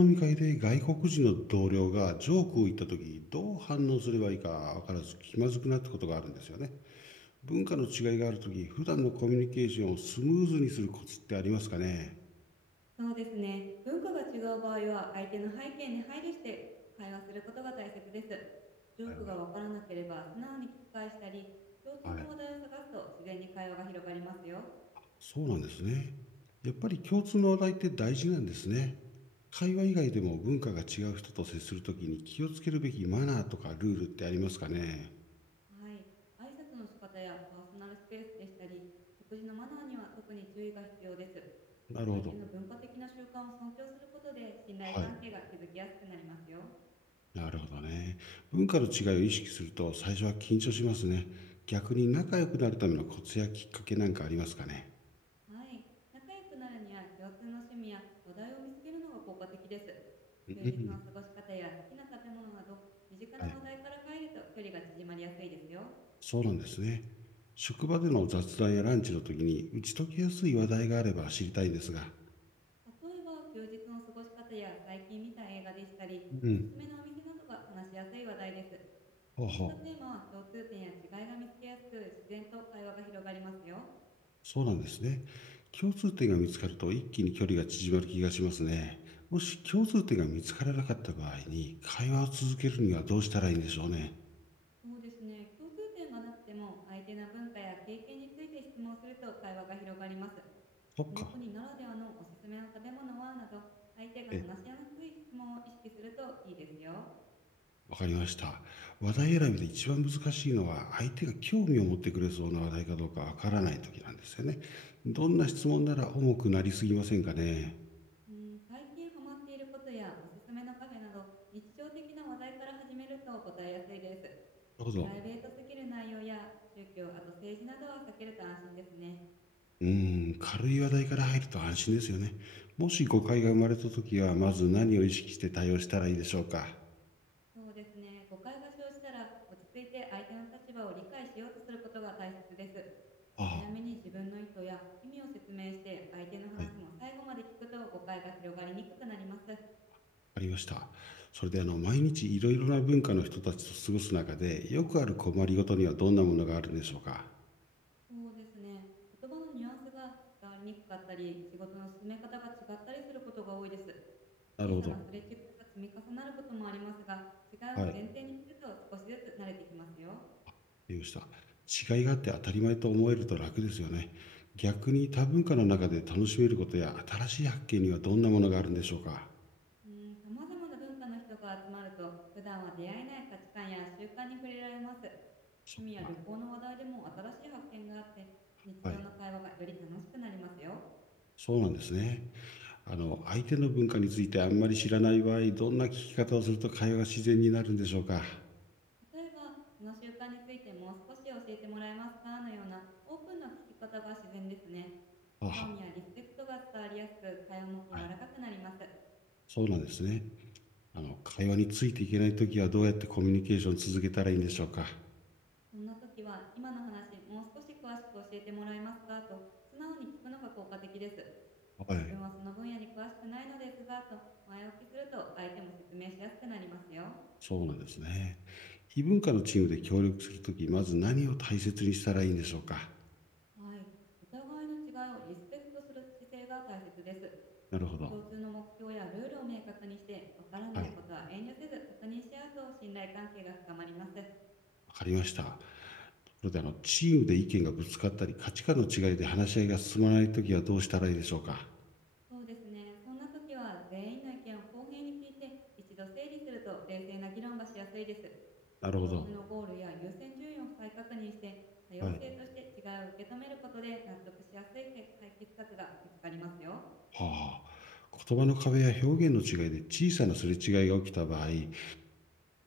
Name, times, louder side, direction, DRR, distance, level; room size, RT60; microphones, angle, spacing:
voice 1, 0.0-12.1 22.0-22.2 25.2-26.1 26.6-28.9 29.5-35.1 41.9-42.3 44.8-45.1 47.3-54.8 60.5-61.0 63.4-63.5 66.2-67.0 67.6-72.1 76.3-76.6 79.4-79.7 84.4-94.1 101.0-101.3 104.3-104.4 107.9-117.7 124.8-125.1 129.8-136.7 143.4-143.7 146.6-146.7 150.4-157.3 164.6-164.9 167.8-167.9 170.9-171.4 171.7-179.3 185.7-186.1 188.8-189.0 191.4-198.4 205.4-205.7 207.9-208.1 209.5-210.2 210.9-215.0 221.9-222.1 227.5-232.9 237.7-238.1 240.7-240.9 244.9-246.1 246.4-251.7 258.8-259.2 262.0-262.2 267.1-271.9, left 3 dB, 45° left, 14 dB, 0.5 m, -31 dB
voice 2, 13.0-16.6 17.0-18.4 19.0-21.5 21.8-24.7 35.7-36.0 36.4-38.8 39.3-41.4 42.1-46.7 55.5-55.8 56.3-59.9 60.5-62.8 63.1-65.9 73.0-76.2 76.7-78.6 79.5-83.9 94.8-100.3 101.1-103.6 103.9-107.1 118.3-120.2 120.5-121.3 121.5-124.2 125.0-126.5 126.7-129.2 137.5-139.3 139.7-142.8 143.5-149.6 158.1-158.8 159.2-160.1 160.4-163.9 164.6-165.2 165.7-167.2 167.6-168.3 168.6-170.2 179.8-185.1 185.8-188.3 188.6-190.8 199.1-199.5 199.8-203.5 203.8-204.9 205.5-206.0 206.4-208.9 215.7-219.4 219.7-221.2 222.0-224.2 224.5-227.2 233.6-233.9 234.3-236.0 236.3-237.3 238.1-240.2 240.5-244.3 252.3-255.5 255.9-258.3 259.0-261.5 261.9-264.2 264.5-265.3 265.6-265.9 266.2-266.8, right 1 dB, 35° right, 1 dB, 2.0 m, -45 dB
11.5 x 11.0 x 7.0 m, 1.1 s
head